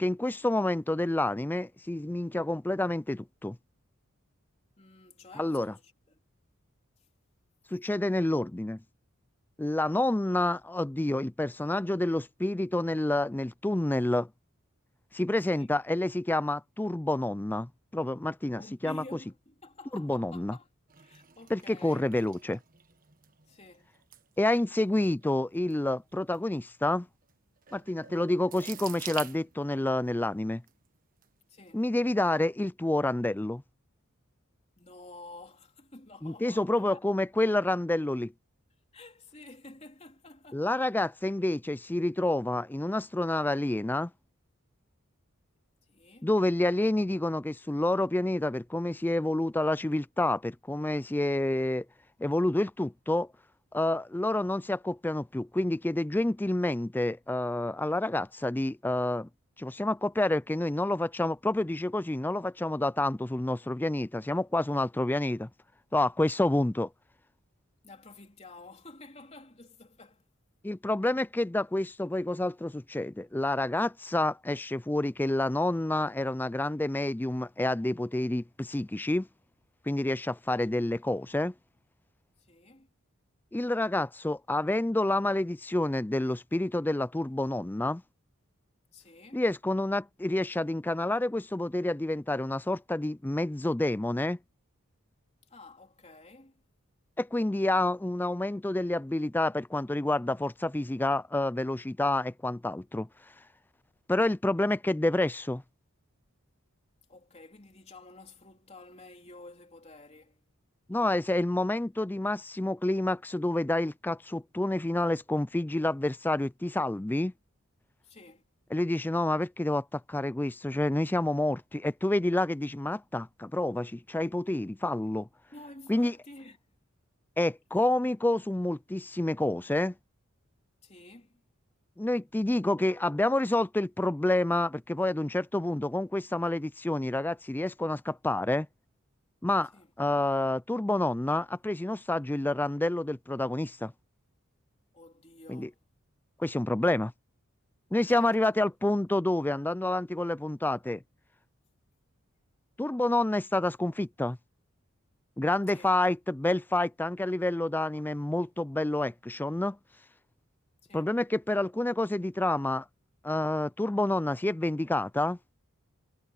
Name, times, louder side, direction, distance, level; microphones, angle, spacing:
voice 1, 0.0-3.6 5.4-5.7 7.7-8.8 9.6-14.3 15.1-19.0 19.9-20.5 21.5-22.6 24.4-27.1 27.7-30.6 31.7-33.6 36.2-38.3 40.5-44.1 46.2-51.9 52.2-53.3 53.7-59.3 59.6-65.5 65.9-66.9 70.6-79.3 79.9-81.5 83.5-88.0 89.3-94.4 97.2-103.1 104.1-105.6 110.9-117.3 118.7-125.3 125.9-126.1 127.4-129.9 132.0-138.7 139.4-139.7 140.0-143.9 145.5-145.7 146.4-147.1 147.9-151.0 152.8-154.4 155.4-159.8 160.9-162.8 163.2-165.4, left 1 dB, 10° left, 0.3 m, -28 dB
voice 2, 4.8-6.2 9.9-10.1 15.5-15.7 18.6-20.7 21.0-22.0 23.5-23.9 31.5-31.8 34.8-37.0 38.9-40.7 45.8-46.3 67.8-70.3 80.2-80.7 82.4-82.9 88.9-89.4 95.5-96.6 107.1-110.4 118.0-118.4 125.5-126.6 130.8-131.4 139.7-139.9 144.9-145.8 148.1-148.5 155.7-155.9 160.8-161.2, left 2 dB, 30° left, 3.3 m, -50 dB
sound 1, 20.9-30.1 30.7-31.3 31.7-32.0, right 9 dB, 40° right, 1.4 m, -47 dB
head